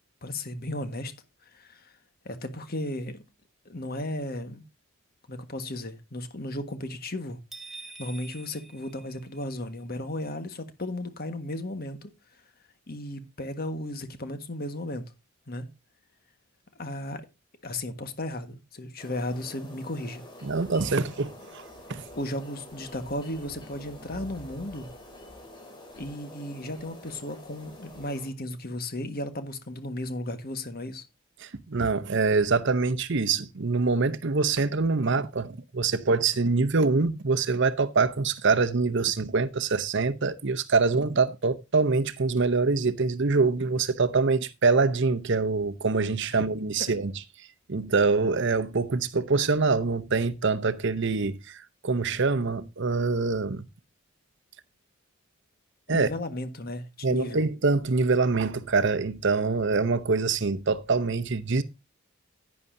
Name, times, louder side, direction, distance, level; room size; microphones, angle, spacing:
voice 1, 0.2-1.1 1.5-1.9 2.2-3.2 3.6-4.6 5.3-7.4 8.0-12.1 12.9-15.0 15.5-15.7 16.8-17.2 17.6-20.2 22.1-24.9 25.9-31.0 46.3-46.5 46.8-46.9 55.9-57.4, left 1 dB, 45° left, 1.5 m, -35 dB
sound 1, 7.5-9.7, right 3 dB, ahead, 1.4 m, -46 dB
sound 2, 19.0-28.3, left 1 dB, 20° left, 3.2 m, -47 dB
voice 2, 20.4-21.6 21.9-22.0 31.4-47.1 47.7-53.7 55.9-56.1 57.0-61.6, right 4 dB, 55° right, 0.7 m, -25 dB
11.0 x 9.6 x 2.7 m
head